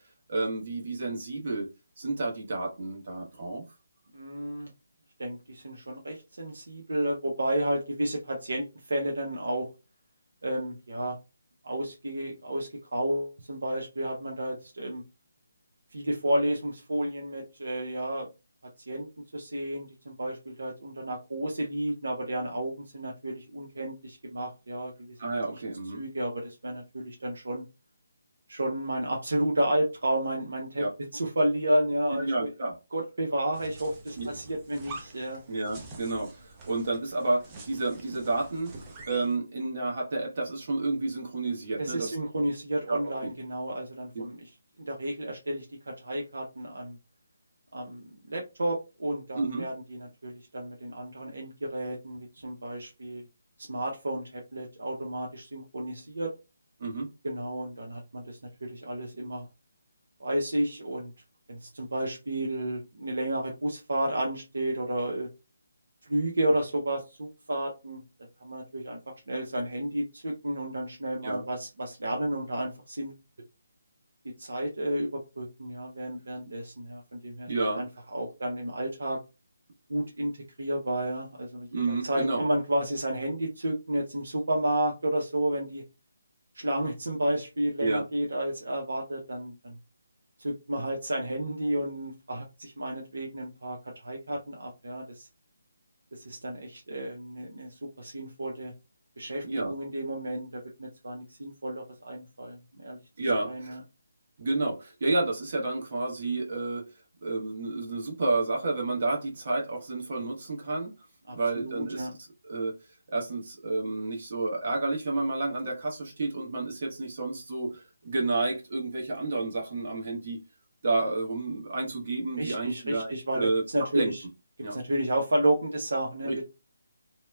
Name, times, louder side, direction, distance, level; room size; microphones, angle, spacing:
voice 1, 0.3-1.7 2.0-3.6 25.2-26.0 30.8-30.9 32.1-32.7 34.2-34.3 35.5-38.7 39.1-42.2 42.9-43.3 44.1-44.2 49.3-49.6 56.8-57.1 71.2-71.4 77.5-77.8 81.7-82.4 87.8-88.0 99.4-99.7 103.2-103.8 104.4-106.9 107.2-110.9 111.3-112.1 112.5-112.8 113.1-120.4 120.8-123.6 123.9-124.1 124.6-124.8 126.2-126.5, right 2 dB, 50° right, 1.1 m, -30 dB
voice 2, 4.1-4.7 5.2-9.7 10.4-11.2 11.6-15.0 15.9-18.3 18.9-25.2 25.5-25.6 25.9-27.6 28.5-30.8 31.1-32.5 32.9-35.4 41.8-44.4 44.8-47.0 47.7-53.3 53.7-56.3 57.2-59.5 60.2-61.1 61.5-65.3 66.0-68.0 68.4-69.0 69.3-73.1 74.4-77.5 77.8-79.2 79.9-80.3 80.6-85.8 86.5-89.8 90.4-93.8 94.0-95.3 96.1-98.7 99.2-99.4 99.7-103.0 103.5-103.8 111.3-112.1 122.4-124.2 124.7-126.5, right 1 dB, 70° right, 0.6 m, -31 dB
sound 1, 33.5-39.4, right 2 dB, 20° right, 0.6 m, -46 dB
2.8 x 2.1 x 2.2 m
figure-of-eight pair, 150°, 0 cm